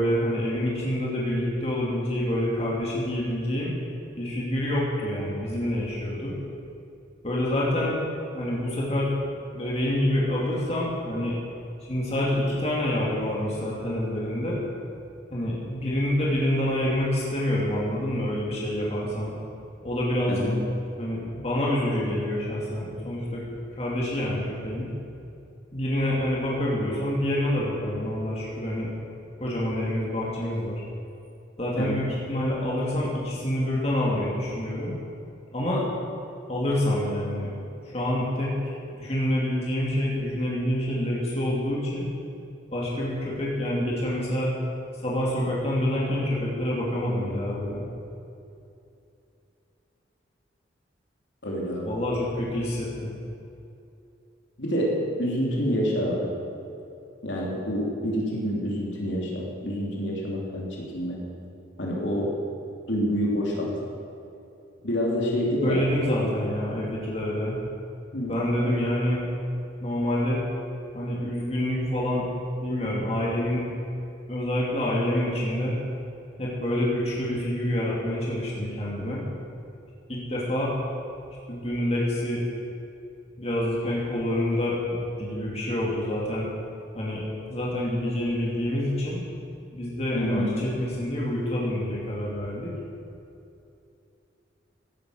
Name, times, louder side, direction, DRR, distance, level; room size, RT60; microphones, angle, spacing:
voice 1, 0.0-3.7 4.1-6.4 7.2-8.0 8.3-9.2 9.5-11.4 11.8-14.6 15.3-19.3 19.8-20.5 21.0-23.5 23.7-24.9 25.7-28.9 29.4-30.8 31.6-34.9 35.5-35.9 36.5-37.5 37.8-42.0 42.7-44.5 45.0-47.9 51.8-53.2 65.6-67.6 68.3-69.2 69.8-70.4 70.9-72.3 72.6-73.6 74.3-75.8 76.4-79.2 80.1-80.7 81.5-82.5 83.4-86.5 86.9-89.2 89.7-92.7, left 1 dB, 35° left, -5 dB, 2.8 m, -27 dB
voice 2, 20.3-20.6 31.8-32.0 51.4-51.9 54.6-54.9 55.2-56.3 57.2-61.2 61.8-62.3 62.9-63.7 64.8-65.8 68.1-68.4 90.1-90.5, equal, 70° left, -3 dB, 3.2 m, -27 dB
15.5 x 11.0 x 6.5 m, 2.7 s
head